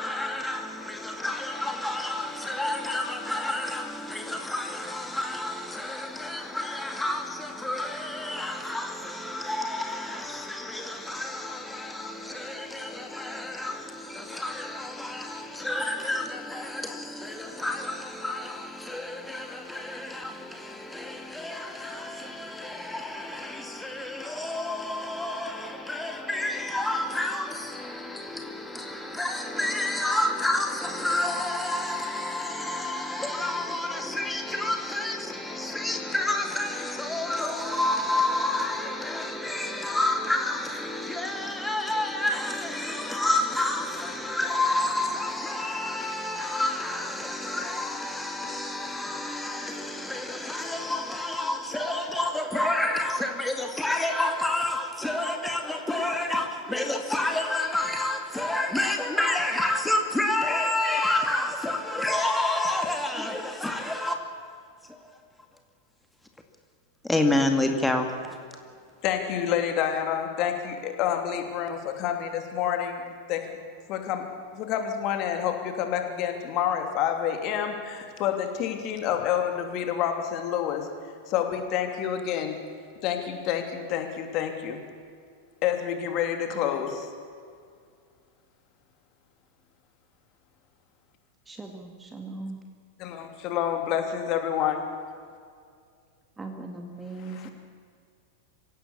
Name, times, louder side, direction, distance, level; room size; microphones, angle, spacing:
voice 1, 0.0-64.2 64.9-65.1 67.0-68.1, left 1 dB, 5° left, 2.1 m, -29 dB
voice 2, 69.0-73.4 73.9-74.2 74.5-80.9 81.3-82.6 83.0-84.8 85.6-87.1 93.0-94.8 97.4-97.5, left 9 dB, 40° left, 3.0 m, -28 dB
voice 3, 91.5-92.6 96.4-97.5, right 3 dB, 10° right, 2.1 m, -39 dB
26.0 x 17.0 x 7.1 m
figure-of-eight pair, 90°, 0 cm